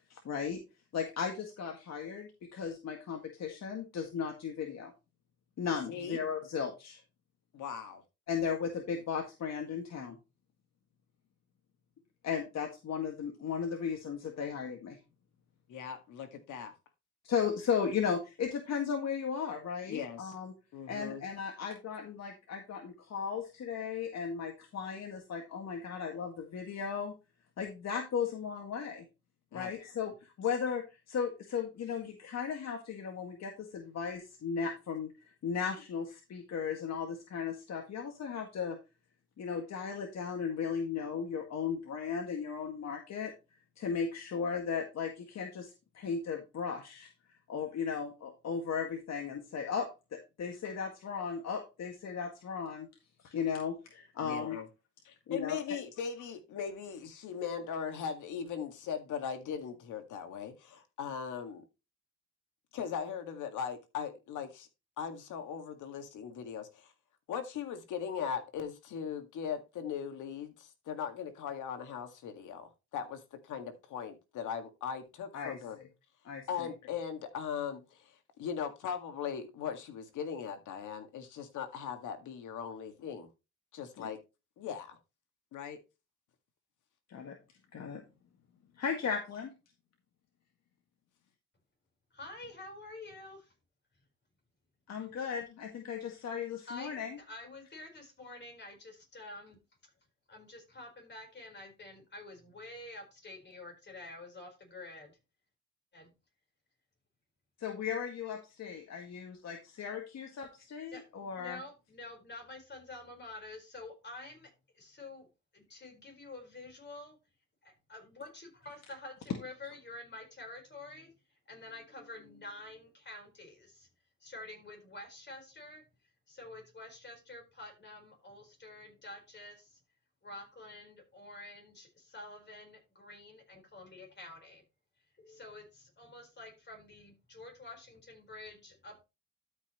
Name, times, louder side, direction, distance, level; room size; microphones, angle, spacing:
voice 1, 0.1-0.6 0.9-4.9 5.6-7.0 8.3-10.2 12.2-15.0 17.2-20.5 20.9-27.1 27.6-29.1 29.5-35.1 35.4-38.8 39.4-43.3 43.8-47.1 47.5-52.9 53.2-54.6 55.3-55.8 75.3-75.6 76.3-76.7 84.0-84.1 87.1-87.4 87.7-88.0 88.8-89.5 94.9-97.2 107.6-111.6, left 6 dB, 60° left, 1.9 m, -36 dB
voice 2, 5.9-6.2 7.5-8.0 15.7-16.8 19.9-20.4 20.7-21.2 29.5-29.7 54.2-54.7 55.0-61.6 62.7-64.7 65.0-66.9 67.3-75.8 76.5-83.3 83.7-84.2 84.6-85.0 85.5-85.8, left 7 dB, 80° left, 2.0 m, -39 dB
voice 3, 92.1-93.5 96.7-99.6 100.3-105.2 105.9-106.1 110.9-115.3 115.5-117.2 117.6-121.1 121.5-123.9 124.2-125.8 126.3-129.8 130.2-134.6 135.2-139.0, left 2 dB, 35° left, 4.5 m, -48 dB
12.5 x 5.8 x 3.0 m
cardioid pair, 90°, 30 cm